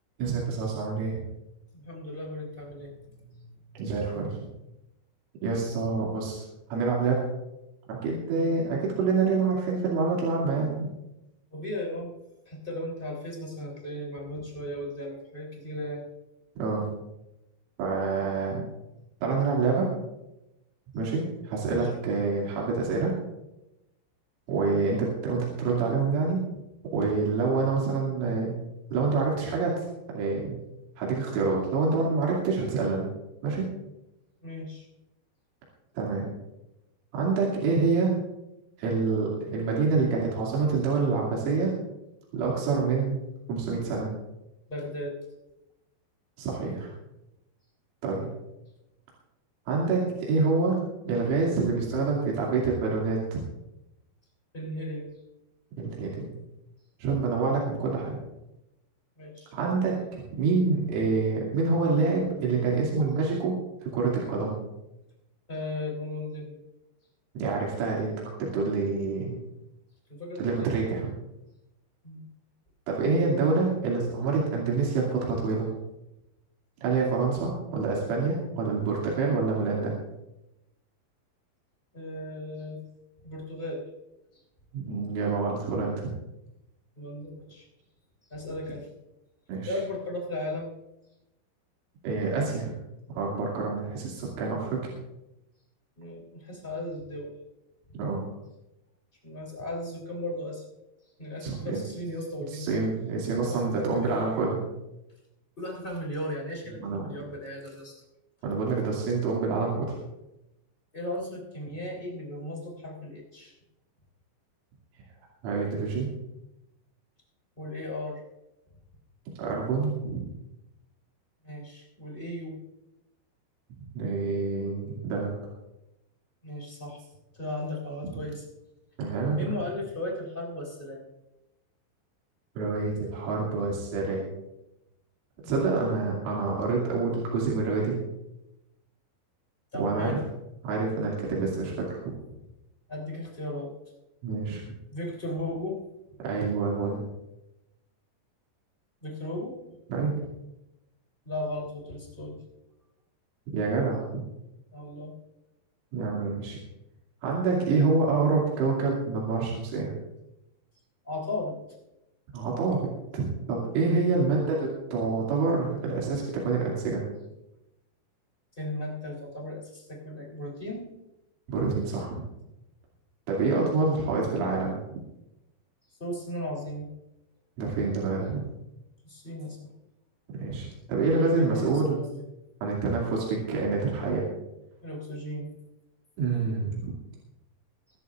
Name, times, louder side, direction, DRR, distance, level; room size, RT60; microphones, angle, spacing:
voice 1, 0.2-1.2 3.8-4.4 5.4-6.5 6.7-7.2 7.9-10.7 16.6-16.9 17.8-18.7 19.2-19.9 20.9-23.1 24.5-26.4 26.9-28.5 28.9-29.9 30.1-30.6 31.0-33.1 33.4-33.7 36.0-36.3 37.1-38.1 38.8-41.7 42.3-43.2 43.5-44.1 46.4-46.9 48.0-48.3 49.7-50.8 51.0-53.4 55.8-56.3 57.0-58.2 59.5-59.9 60.3-64.6 67.4-69.4 70.4-71.1 72.9-75.7 76.8-79.9 84.7-86.1 89.5-89.7 92.0-92.7 93.1-94.8 98.0-98.2 101.4-101.8 102.5-104.6 106.8-107.0 108.4-110.0 115.4-116.1 119.4-120.3 124.0-125.3 129.0-129.5 132.6-134.3 135.5-138.0 139.8-140.1 140.6-142.0 144.2-144.6 146.2-147.0 149.9-150.1 153.5-154.1 155.9-156.6 157.2-159.9 162.3-167.0 171.5-172.2 173.3-174.8 177.6-178.4 180.3-182.0 182.6-184.2 186.2-186.9, right 4 dB, 90° right, -4 dB, 5.3 m, -27 dB
voice 2, 1.7-3.7 8.3-8.5 11.5-12.1 12.4-16.0 21.6-22.0 24.6-24.8 34.4-34.9 44.7-45.2 54.5-55.2 59.2-59.5 65.5-66.6 70.1-70.7 72.0-72.2 81.9-82.8 83.2-83.9 87.0-87.7 88.3-88.9 89.6-90.7 96.0-97.3 99.2-100.6 101.2-102.7 103.4-104.4 105.6-108.0 110.9-113.5 117.6-118.2 121.4-122.6 126.4-127.0 127.3-128.5 129.3-131.1 135.4-135.6 139.7-140.2 141.6-141.7 142.9-143.7 144.9-145.8 149.0-149.8 151.2-152.4 154.7-155.1 161.0-161.6 168.6-170.9 176.0-176.9 179.0-179.7 181.2-182.2 184.8-185.5, left 1 dB, 15° left, -1 dB, 2.4 m, -36 dB
23.0 x 13.0 x 2.5 m, 0.91 s
omnidirectional pair, 6.0 m